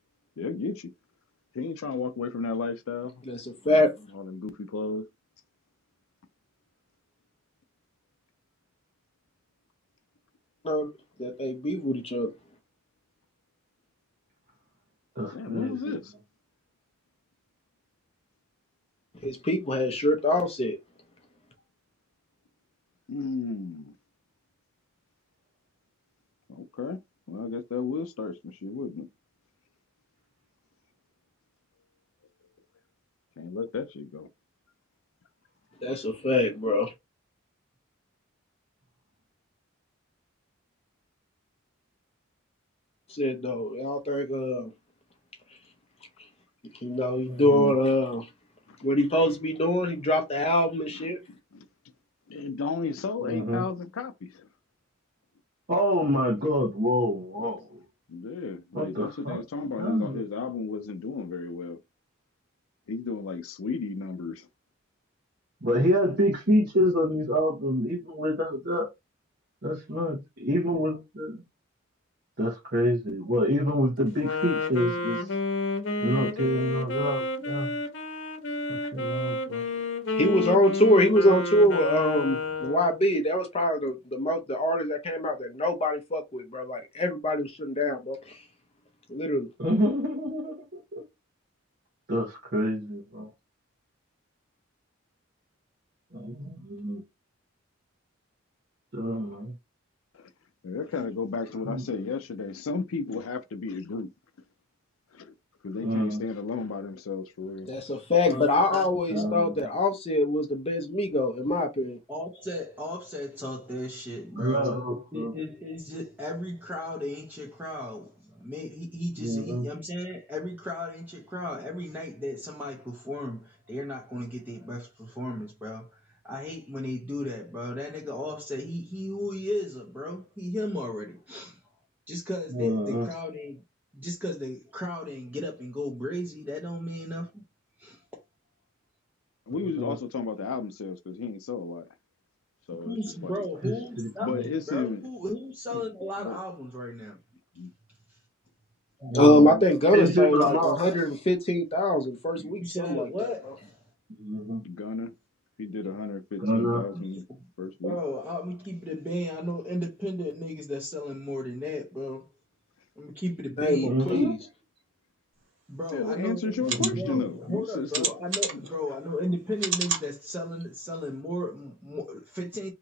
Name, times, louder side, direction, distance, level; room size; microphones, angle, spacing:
voice 1, 0.4-0.9 1.5-3.2 4.1-5.1 15.3-16.1 23.1-24.0 26.5-27.0 27.3-29.1 33.4-34.3 48.7-49.0 50.9-51.1 51.5-51.7 52.3-54.5 58.1-61.8 62.9-64.5 100.1-100.3 100.6-104.1 105.1-105.3 105.6-107.7 139.5-141.9 142.7-143.4 144.2-145.1 146.2-146.4 147.6-147.7 154.6-155.1 155.6-157.3 157.6-158.0 165.9-168.1, left 4 dB, 90° left, 0.5 m, -33 dB
voice 2, 3.3-4.1 10.6-10.9 11.2-12.3 19.2-20.8 35.8-36.9 43.1-44.7 46.8-48.3 48.8-51.2 80.2-88.4 89.1-89.5 107.7-112.0 149.1-153.5 163.6-164.4, left 1 dB, 30° left, 0.6 m, -24 dB
voice 3, 15.2-15.7 47.3-47.7 53.3-53.6 55.7-57.8 58.7-59.4 59.8-60.2 65.6-68.9 69.6-71.4 72.4-75.3 76.0-77.7 78.7-79.6 89.6-91.0 92.1-93.3 96.1-97.0 98.9-99.5 101.6-101.8 105.8-106.2 109.1-109.6 114.4-115.3 119.2-119.7 132.5-133.1 139.8-140.0 143.6-144.1 149.0-149.6 149.9-151.0 154.2-154.6 156.4-156.8 163.8-164.3 166.7-166.9, equal, 50° right, 1.1 m, -27 dB
Wind instrument woodwind instrument, 74.1-83.1, left 3 dB, 60° left, 0.9 m, -30 dB
voice 4, 108.3-109.4 112.1-131.6 132.1-133.6 133.9-137.4 137.8-138.0 142.8-147.2 148.1-148.2 149.0-149.2 152.4-153.8 156.9-157.0 157.8-162.3 163.0-164.1 165.7-166.6 166.9-172.7, left 1 dB, 10° right, 0.7 m, -35 dB
sound 1, 165.9-166.0 166.6-166.9 167.9-168.7 169.6-170.1 170.6-170.7 171.0-171.1, right 4 dB, 70° right, 1.7 m, -29 dB
2.9 x 2.8 x 3.8 m
head